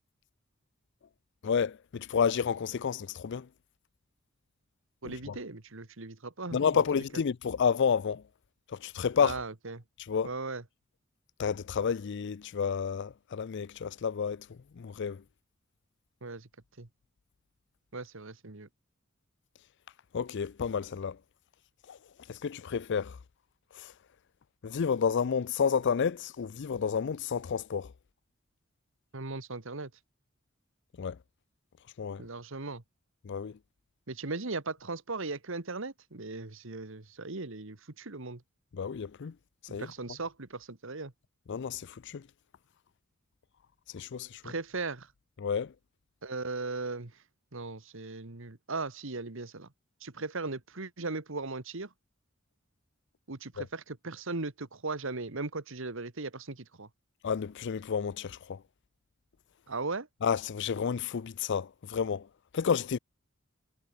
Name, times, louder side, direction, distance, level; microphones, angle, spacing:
voice 1, 1.4-3.5 5.0-5.4 6.5-8.2 8.7-9.4 10.1-10.3 11.4-15.2 20.1-21.2 21.9-22.0 22.3-23.2 23.8-23.9 24.6-27.9 31.0-31.2 32.0-32.2 33.2-33.5 38.7-39.3 39.7-39.9 41.5-42.2 43.9-44.5 45.4-45.7 53.6-53.7 57.2-58.6 60.2-62.3 62.5-63.0, left 6 dB, 60° left, 0.4 m, -30 dB
voice 2, 5.0-6.8 9.2-9.8 10.2-10.6 16.2-16.5 16.8-16.9 17.9-18.7 29.1-29.9 32.2-32.8 34.1-38.4 39.7-41.1 44.4-45.1 46.2-47.1 47.5-49.7 50.0-51.9 53.3-56.9 59.7-60.1, right 3 dB, 70° right, 1.7 m, -38 dB
head